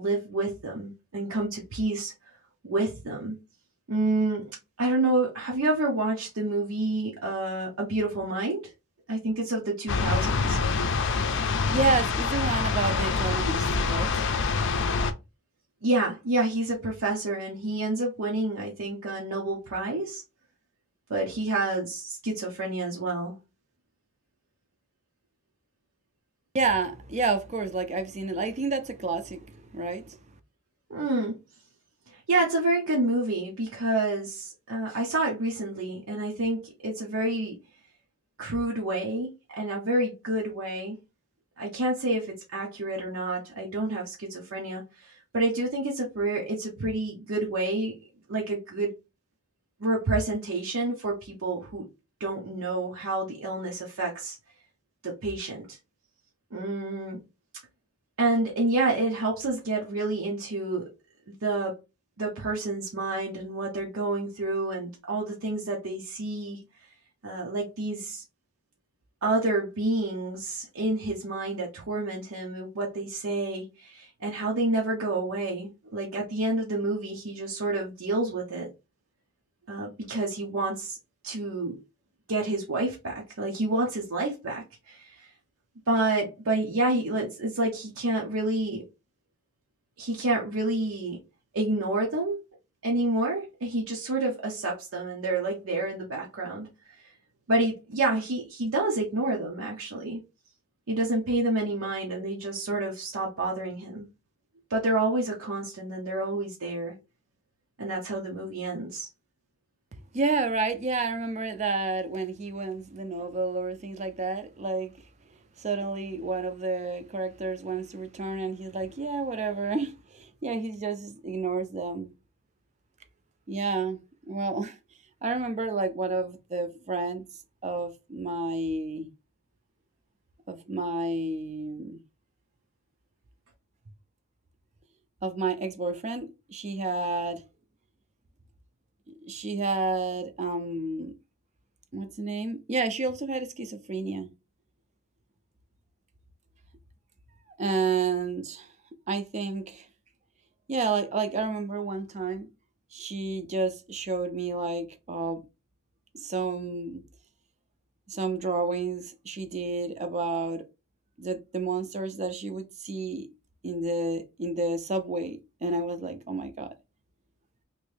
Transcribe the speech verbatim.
live with them and come to peace with them. Mm, I don't know. Have you ever watched the movie uh, A Beautiful Mind? I think it's of the two thousands. Yes, it's the one about the journalist, Yeah, yeah, he's a professor and he ends up winning, I think, a Nobel Prize, but he has schizophrenia as well. yeah, yeah, of course. Like I've seen it. I think that's a classic, right? Hmm. Yeah, it's a very good movie because uh, I saw it recently and I think it's a very crude way and a very good way. I can't say if it's accurate or not. I don't have schizophrenia, but I do think it's a pre- it's a pretty good way, like a good representation for people who don't know how the illness affects the patient. Mm, and and yeah, it helps us get really into the the person's mind and what they're going through and all the things that they see, uh, like these other beings in his mind that torment him and what they say and how they never go away. Like at the end of the movie, he just sort of deals with it uh, because he wants to get his wife back. Like he wants his life back. But but yeah, he, it's, it's like he can't really he can't really ignore them anymore. He just sort of accepts them and they're like there in the background. But he yeah, he he does ignore them actually. He doesn't pay them any mind and they just sort of stop bothering him. But they're always a constant and they're always there. And that's how the movie ends. Yeah, right. Yeah, I remember that when he wins the Nobel or things like that, like suddenly one of the characters wants to return and he's like, yeah, whatever. Yeah, he just ignores them. Yeah. Well, I remember like one of the friends of my of my of my ex-boyfriend, she had she had um what's the name? Yeah, she also had schizophrenia. And I think, yeah, like like I remember one time she just showed me like uh, some some drawings she did about the the monsters that she would see in the in the subway, and I was like, oh my god.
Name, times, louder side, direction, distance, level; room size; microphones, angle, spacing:
voice 1, 0.0-2.1 2.6-3.4 3.9-8.7 9.1-10.6 15.8-20.2 21.1-23.3 30.9-31.4 32.1-37.6 38.4-41.0 41.6-48.0 48.3-48.9 49.8-51.9 52.2-54.4 55.0-55.8 56.5-57.2 58.2-60.9 61.3-61.8 62.2-66.6 67.2-68.2 69.2-78.7 79.7-81.0 81.2-81.8 82.3-85.3 85.9-88.8 90.0-91.2 91.5-92.4 92.8-96.7 97.0-97.1 97.5-100.2 100.9-104.1 104.7-106.9 107.8-109.1, right 2 dB, 85° right, 0.8 m, -29 dB
sound 1, 9.9-15.1, left 4 dB, 60° left, 0.4 m, -26 dB
voice 2, 11.3-14.2 26.5-30.2 110.1-114.9 115.6-122.1 123.5-124.0 124.3-124.8 125.2-127.2 127.6-129.1 130.5-132.0 135.2-137.4 139.2-141.1 141.9-144.3 147.6-148.7 149.1-149.9 150.7-152.5 152.9-155.4 156.1-157.0 158.1-160.6 161.2-163.3 163.6-166.7, right 3 dB, 35° right, 0.4 m, -30 dB
3.0 x 2.6 x 3.2 m
head